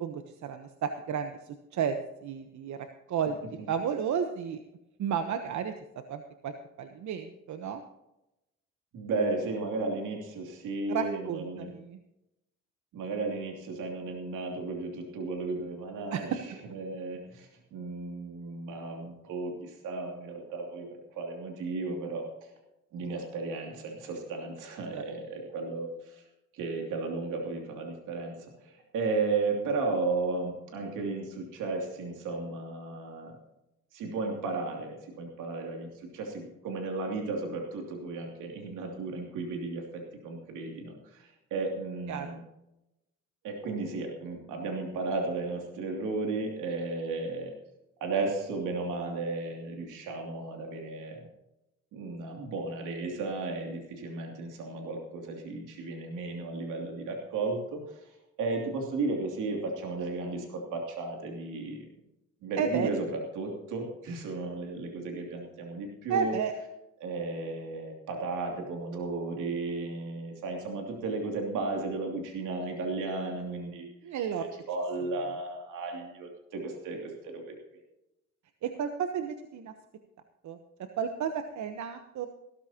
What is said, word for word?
Pongo ci saranno stati grandi successi di raccolti Mh-mh. favolosi, ma magari c'è stato anche qualche fallimento, no? Beh sì, magari all'inizio sì, non Raccontami. magari all'inizio sai non è nato proprio tutto quello che doveva nascere, mhmm, ma un po' chissà in realtà poi per quale motivo, però l'inesperienza in sostanza è è Certo. quello che che alla lunga poi fa la differenza. Ehm, però anche gli insuccessi insomma si può imparare, si può imparare dagli insuccessi, come nella vita soprattutto poi anche in natura in cui vedi gli effetti concreti, no, e, Chiaro. mhmm e quindi sì, mhmm, abbiamo imparato dai nostri errori e adesso bene o male riusciamo ad avere una buona resa e difficilmente insomma qualcosa ci ci viene meno a livello di raccolto. E ti posso dire che sì, facciamo delle grandi scorpacciate di Eh beh. verdure soprattutto, che sono le le cose che piantiamo di Eh più, beh. ehm, patate, pomodori, sai insomma tutte le cose base della cucina italiana, quindi, ehm, Nell'orto ci sono. cipolla, aglio, tutte queste queste robe qui. E qualcosa invece di inaspettato? Cioè qualcosa che è nato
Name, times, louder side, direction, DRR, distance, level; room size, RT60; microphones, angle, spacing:
voice 1, 0.0-2.0 2.2-3.4 3.7-4.6 5.0-5.7 6.1-7.8 10.9-12.0 16.1-16.2 24.9-25.0 42.1-42.4 62.6-62.9 66.1-66.5 74.0-74.5 78.6-79.7 80.4-80.6 81.0-82.3, right 7 dB, 70° right, 7 dB, 1.2 m, -32 dB
voice 2, 8.9-11.7 12.9-22.5 22.9-26.2 26.5-33.4 33.9-42.4 43.4-47.5 48.0-51.2 51.9-61.8 62.4-66.3 67.0-73.9 74.3-77.6, right 3 dB, 90° right, 1 dB, 2.9 m, -34 dB
16.5 x 13.5 x 3.0 m, 0.90 s
cardioid pair, 90°, 30 cm